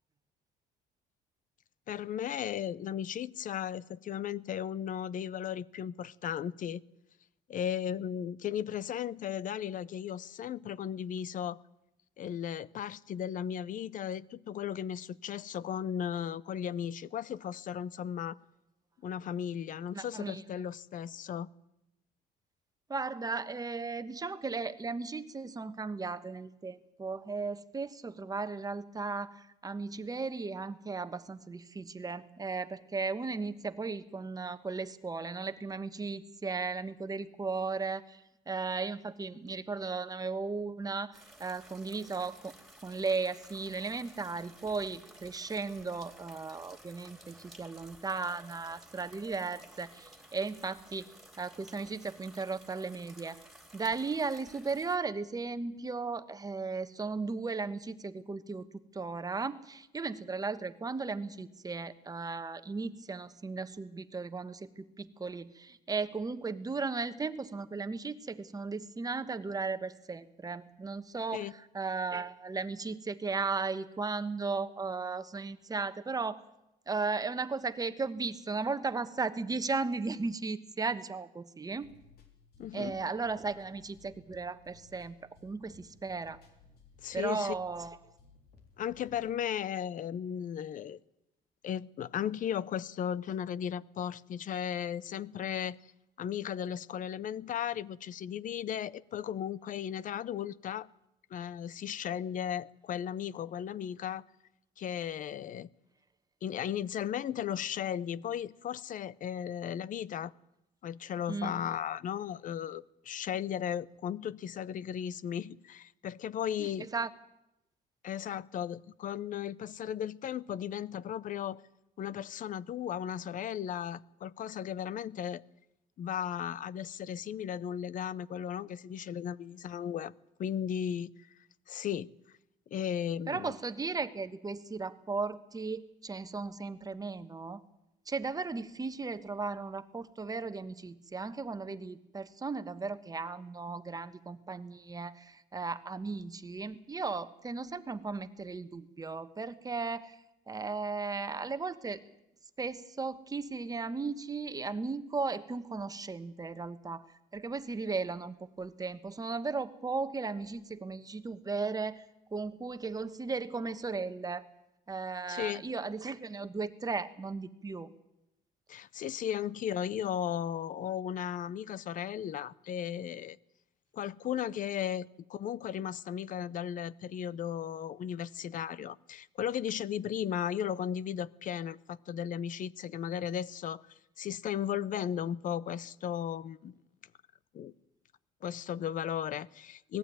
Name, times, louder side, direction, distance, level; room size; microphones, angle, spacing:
voice 1, 1.9-6.8 7.5-11.6 12.2-18.4 19.0-21.5 71.3-71.5 82.6-82.9 87.0-87.5 88.8-91.0 91.6-95.8 96.2-100.9 101.3-104.2 104.8-105.7 106.4-110.3 110.8-116.9 118.0-121.6 122.0-125.4 126.0-130.1 130.4-131.1 131.7-132.1 132.7-133.5 165.3-165.6 168.7-173.4 173.9-183.8 184.2-186.7 187.5-187.7 188.4-190.0, left 9 dB, 50° left, 0.7 m, -36 dB
voice 2, 19.9-20.4 22.9-42.5 42.8-51.1 51.4-53.4 53.7-58.7 58.9-76.4 76.9-81.9 82.7-85.2 85.4-86.4 87.1-88.0 111.3-111.5 116.6-117.1 133.3-137.6 138.1-150.2 150.5-152.0 152.6-157.1 157.3-162.0 162.3-164.5 164.9-167.9, right 4 dB, 20° right, 1.1 m, -36 dB
sound 1, 41.1-55.0, right 1 dB, ahead, 3.7 m, -55 dB
sound 2, 81.7-89.3, left 4 dB, 65° left, 3.8 m, -60 dB
19.5 x 15.0 x 9.4 m
cardioid pair, 110°, 17 cm